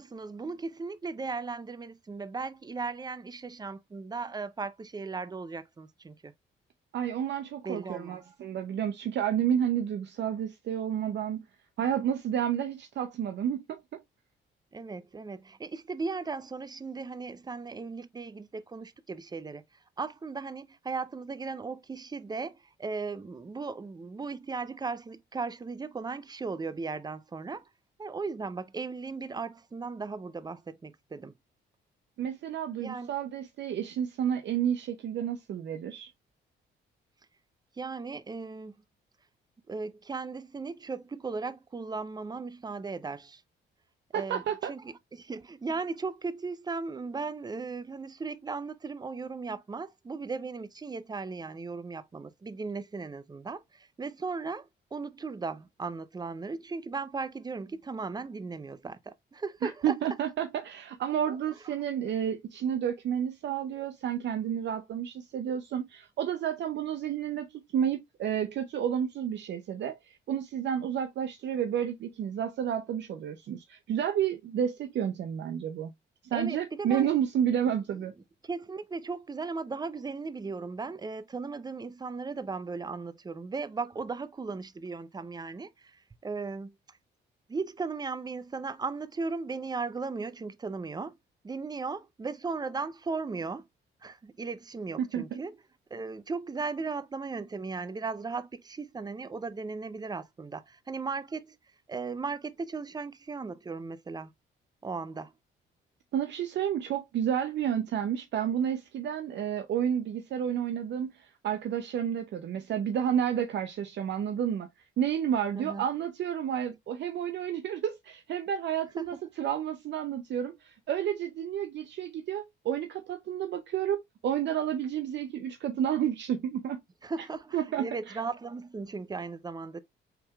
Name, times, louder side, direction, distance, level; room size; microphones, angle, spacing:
voice 1, 0.0-6.3 7.6-8.2 14.7-19.6 20.0-27.7 28.0-31.3 32.8-33.1 37.8-38.7 39.7-43.4 44.1-60.0 61.3-61.4 76.3-77.1 78.0-78.1 78.4-86.7 87.5-91.1 91.4-93.6 94.0-95.6 95.9-101.6 101.9-104.3 104.8-105.3 115.5-115.8 119.1-119.2 127.0-129.8, right 4 dB, 20° right, 0.6 m, -37 dB
voice 2, 6.9-11.4 11.8-14.0 32.2-36.1 44.1-44.7 59.6-75.9 76.3-78.1 95.0-95.4 106.1-114.7 115.0-126.8 127.5-128.2, right 9 dB, 65° right, 0.6 m, -31 dB
5.8 x 3.6 x 2.3 m
cardioid pair, 90°, 20 cm